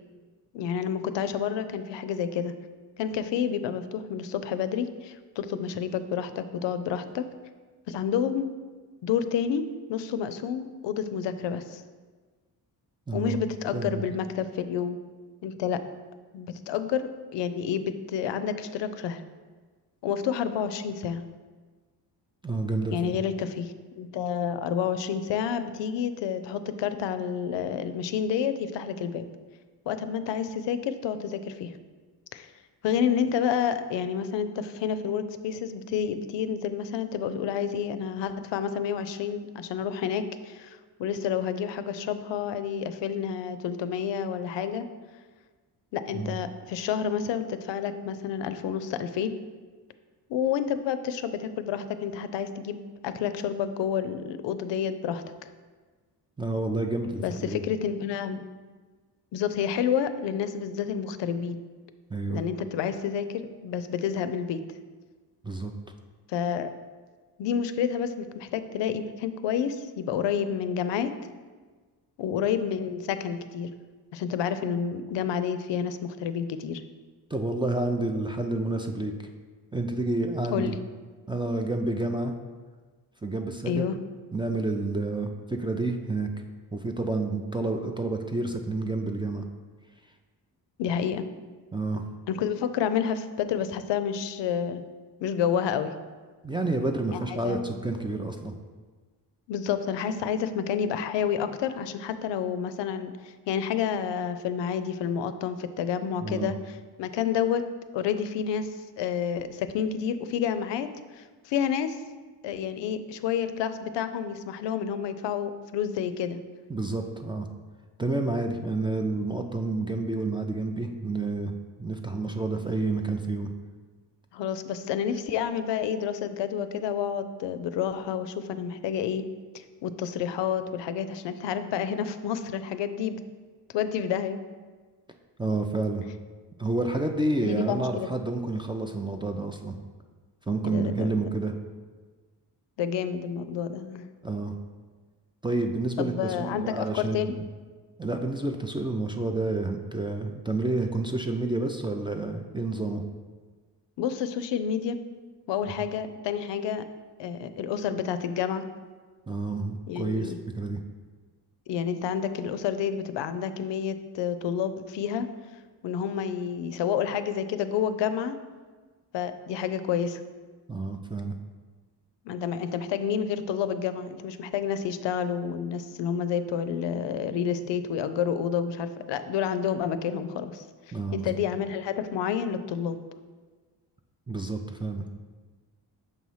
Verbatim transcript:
يعني أنا لمّا كنت عايشة برّه كان في حاجة زي كده، كان كافيه بيبقى مفتوح من الصبح بدري، وتطلب مشاريبك براحتك وتقعد براحتك، بس عندهم دور تاني نُصّه مقسوم أوضة مذاكرة بس، ومش اه بتتأجر فاهم. بالمكتب في اليوم، أنت لأ، بتتأجر يعني إيه، بت عندك اشتراك شهري ومفتوح أربعة وعشرين ساعة، اه جامدة يعني غير بصراحة. الكافيه، أنت أربعة وعشرين ساعة بتيجي ت تحط الكارت على ال الماشين ديّة يفتح لك الباب، وقت أمّا أنت عايز تذاكر تقعد تذاكر فيها. غير ان انت بقى يعني مثلا انت في هنا في الورك سبيسز بتنزل مثلا تبقى بتقول عايز ايه، انا هدفع مثلا مية وعشرين عشان اروح هناك، ولسه لو هجيب حاجة اشربها ادي قفلنا تلتمية ولا حاجة. لا اه انت في الشهر مثلا بتدفع لك مثلا الف ونص الفين، وانت بقى بتشرب بتاكل براحتك، انت حتى عايز تجيب اكلك شربك جوه الاوضه ديت براحتك. اه والله جامد بس الفكرة دي. فكرة ان انا بالظبط هي حلوة للناس بالذات المغتربين، لان ايوه انت بتبقى عايز تذاكر بس بتزهق من البيت. بالظبط. فدي مشكلتها، بس انك محتاج تلاقي مكان كويس يبقى قريب من جامعات وقريب من سكن كتير، عشان تبقى عارف ان الجامعة دي فيها ناس مغتربين كتير. طب والله عندي الحل المناسب ليك، انت تيجي مم، عندي. قولي. انا جنبي جامعة في جنب السكن، ايوه. نعمل الفكرة دي هناك. وفي طبعا طلب طلبة كتير ساكنين جنب الجامعة. دي حقيقة. اه انا كنت بفكر اعملها في بدر بس حاساها مش مش جوها قوي. يعني يا بدر ما يعني فيهاش عدد عايزة سكان كبير اصلا. بالظبط، انا حاسه عايزه في مكان يبقى حيوي اكتر، عشان حتى لو مثلا يعني حاجه في المعادي في المقطم في التجمع كده، اه مكان دوت اوريدي فيه ناس آه، ساكنين كتير وفي جامعات وفيها ناس آه، يعني ايه شويه الكلاس بتاعهم يسمح لهم ان هم يدفعوا فلوس زي كده. بالظبط. اه تمام عادي، انا المقطم جنبي والمعادي جنبي، ن- نفتح المشروع ده في اي مكان فيهم. خلاص، بس انا نفسي اعمل بقى ايه دراسه جدوى كده واقعد بالراحه واشوف انا محتاجه ايه، والتصريحات والحاجات، عشان انت عارف بقى هنا في مصر الحاجات دي بتودي في داهيه. اه فعلا. هو الحاجات دي هي دي يعني بقى انا اعرف حد مشكلتها. ممكن يخلص الموضوع ده اصلا، ايه فممكن ده ده نكلمه ده كده. ده جامد الموضوع ده. اه طيب بالنسبة طب آه، للتسويق عندك بقى افكار علشان. تاني؟ لا بالنسبة للتسويق للمشروع ده، انت تعمل ايه؟ هيكون سوشيال ميديا بس ولا ايه نظامه؟ بص، السوشيال ميديا واول حاجه، تاني حاجه آه، الاسر بتاعه الجامعه. اه كويس يعني الفكرة دي. يعني انت عندك الاسر ديت بتبقى عندها كميه آه، طلاب فيها، وان هم يسوقوا الحاجه زي كده جوه الجامعه، فدي حاجه كويسه. اه فعلا. ما انت انت محتاج مين غير طلاب الجامعه؟ انت مش محتاج ناس يشتغلوا والناس اللي هم زي بتوع الريل استيت ويأجروا اوضه ومش عارفه، لا دول عندهم اماكنهم خلاص. اه انت دي بالظبط. عاملها لهدف معين للطلاب. بالظبط فعلا.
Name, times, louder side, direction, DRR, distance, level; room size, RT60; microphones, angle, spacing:
voice 1, 0.5-2.5 3.0-7.2 7.9-8.5 9.0-11.8 13.1-15.0 15.4-15.8 16.3-19.2 20.0-21.2 22.9-29.3 29.9-31.8 32.3-32.5 32.8-44.9 45.9-49.3 50.3-55.2 57.2-58.4 59.3-61.6 62.3-64.6 66.3-66.7 67.4-71.1 72.2-73.7 74.1-76.8 80.5-80.7 83.7-84.0 90.8-91.2 92.3-94.8 95.2-95.9 97.1-97.7 99.5-107.6 107.9-112.0 112.4-116.4 124.3-129.2 129.5-133.2 133.7-134.4 137.4-138.1 140.6-141.4 142.8-144.1 146.0-147.3 154.0-155.0 155.5-156.8 157.2-158.6 159.9-160.4 161.7-165.3 165.8-168.4 169.1-170.2 172.3-180.6 181.1-183.0, left 8 dB, 90° left, 11 dB, 0.5 m, -29 dB
voice 2, 13.1-13.4 13.7-14.0 22.4-23.0 46.1-46.4 56.4-57.6 62.1-62.4 65.4-65.7 77.3-79.3 79.7-80.7 81.3-82.3 83.2-83.8 84.3-86.3 86.7-89.5 91.7-92.0 96.4-98.6 106.2-106.5 116.7-117.5 118.0-121.5 121.8-123.5 135.4-136.0 136.6-139.8 140.5-141.5 144.2-144.5 145.4-147.3 148.0-153.0 159.3-160.8 170.7-171.4 180.9-181.3 184.3-185.0, right 2 dB, 15° right, 4 dB, 0.3 m, -29 dB
6.7 x 3.1 x 5.5 m, 1.4 s
cardioid pair, 100°, 42 cm